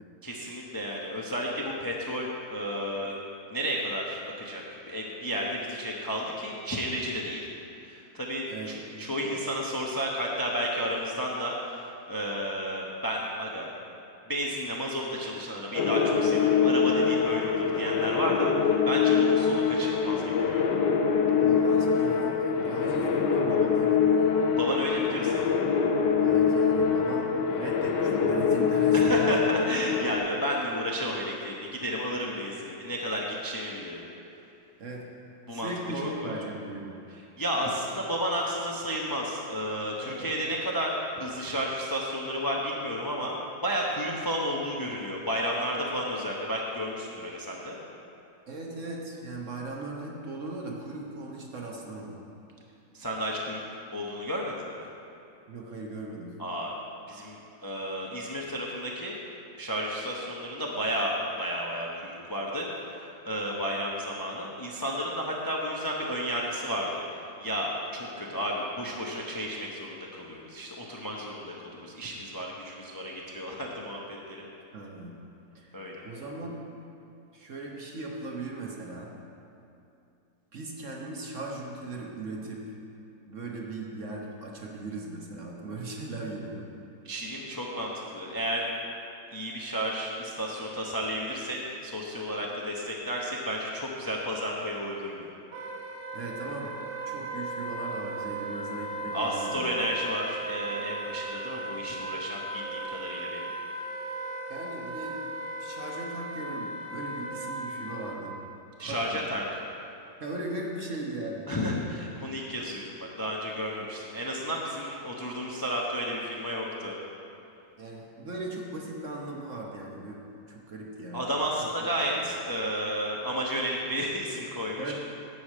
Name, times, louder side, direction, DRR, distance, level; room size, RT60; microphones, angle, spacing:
voice 1, 0.2-3.2 3.5-7.4 7.8-13.7 14.3-20.6 24.6-25.5 28.9-34.0 35.5-35.7 36.0-36.3 37.4-43.3 43.6-47.8 52.9-53.6 53.9-54.9 56.4-56.8 57.1-59.2 59.6-74.4 75.7-76.0 87.0-88.7 89.3-95.3 99.1-103.5 108.8-109.4 111.5-117.0 121.1-124.9, equal, 30° left, -2 dB, 0.4 m, -32 dB
sound 1, 15.7-30.2, left 6 dB, 75° left, 1.3 m, -24 dB
voice 2, 21.4-24.4 26.2-29.4 34.8-35.1 35.5-37.0 40.0-40.5 48.5-52.2 55.5-56.4 74.7-75.2 75.5-76.6 77.3-79.1 80.5-82.7 83.3-86.7 96.1-96.8 97.0-99.7 104.5-105.2 105.6-108.3 108.8-109.3 110.2-111.5 117.8-121.3 121.6-121.7 122.1-122.3 124.8-124.9, right 2 dB, 45° right, -1 dB, 1.3 m, -38 dB
Wind instrument woodwind instrument, 95.5-108.2, right 2 dB, 80° right, 1.9 m, -37 dB
11.0 x 5.0 x 7.4 m, 2.6 s
omnidirectional pair, 2.0 m